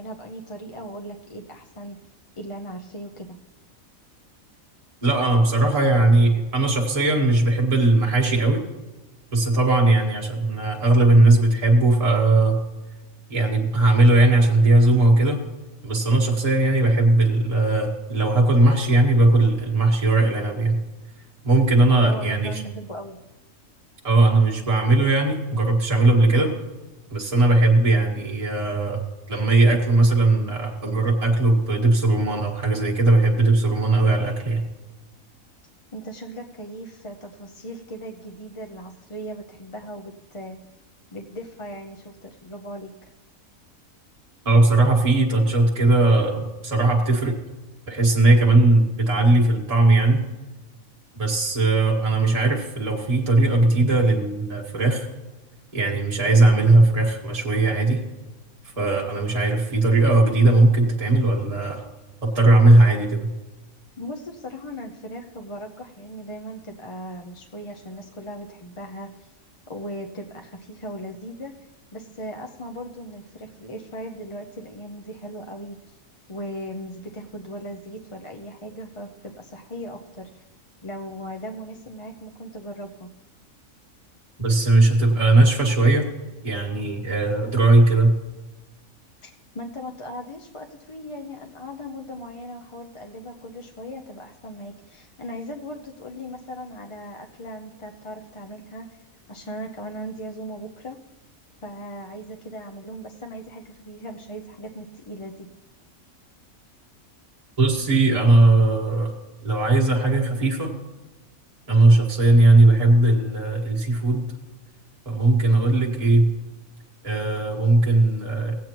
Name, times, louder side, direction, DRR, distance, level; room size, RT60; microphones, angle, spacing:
voice 1, 0.0-2.0 2.4-3.4 22.0-23.2 35.9-40.6 41.1-43.1 64.0-69.3 69.7-75.8 76.3-80.4 80.8-83.1 89.2-99.0 99.3-101.0 101.6-105.5, equal, 30° left, 2 dB, 0.6 m, -38 dB
voice 2, 5.0-8.6 9.3-12.6 13.3-15.4 15.8-20.8 21.4-22.6 24.0-26.5 27.1-34.6 44.4-47.3 47.9-50.2 51.1-55.1 55.7-58.0 58.6-61.8 62.2-63.3 84.4-86.0 86.4-88.1 107.6-109.1 109.4-110.7 111.7-114.3 115.0-116.3 117.0-118.5, right 2 dB, 25° right, -2 dB, 1.6 m, -18 dB
17.5 x 8.4 x 3.0 m, 1.1 s
omnidirectional pair, 1.5 m